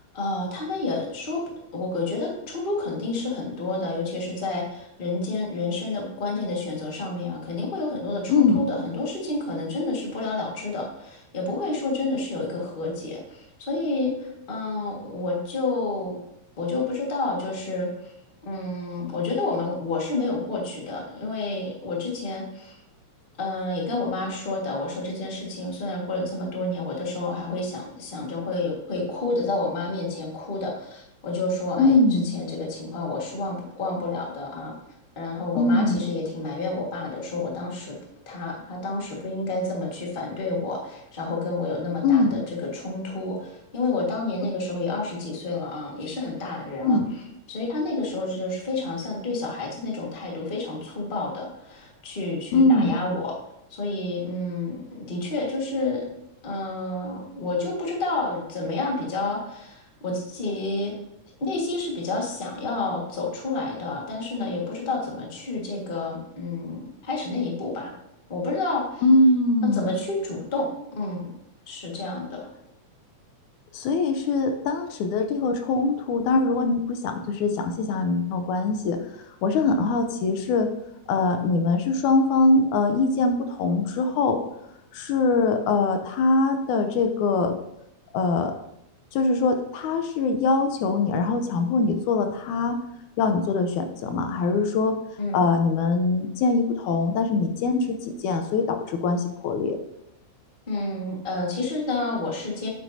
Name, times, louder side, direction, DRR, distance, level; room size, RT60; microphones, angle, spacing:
voice 1, 0.1-1.4 1.7-16.1 16.6-18.1 18.4-22.8 23.4-34.7 35.1-38.0 38.3-47.2 47.5-53.3 53.7-56.0 56.4-60.9 61.4-67.9 68.3-69.0 69.7-70.7 70.9-71.3 71.7-72.5 95.2-95.4 100.7-102.7, left 3 dB, 25° left, -2 dB, 1.2 m, -29 dB
voice 2, 8.3-8.6 31.8-32.3 35.6-36.0 42.0-42.4 46.8-47.1 52.5-52.9 69.0-69.9 73.7-79.0 79.4-80.7 81.1-84.4 84.9-87.6 88.1-88.5 89.1-92.8 93.2-94.9 95.3-99.8, left 3 dB, 80° left, 6 dB, 2.2 m, -22 dB
9.2 x 7.9 x 2.7 m, 0.81 s
omnidirectional pair, 3.4 m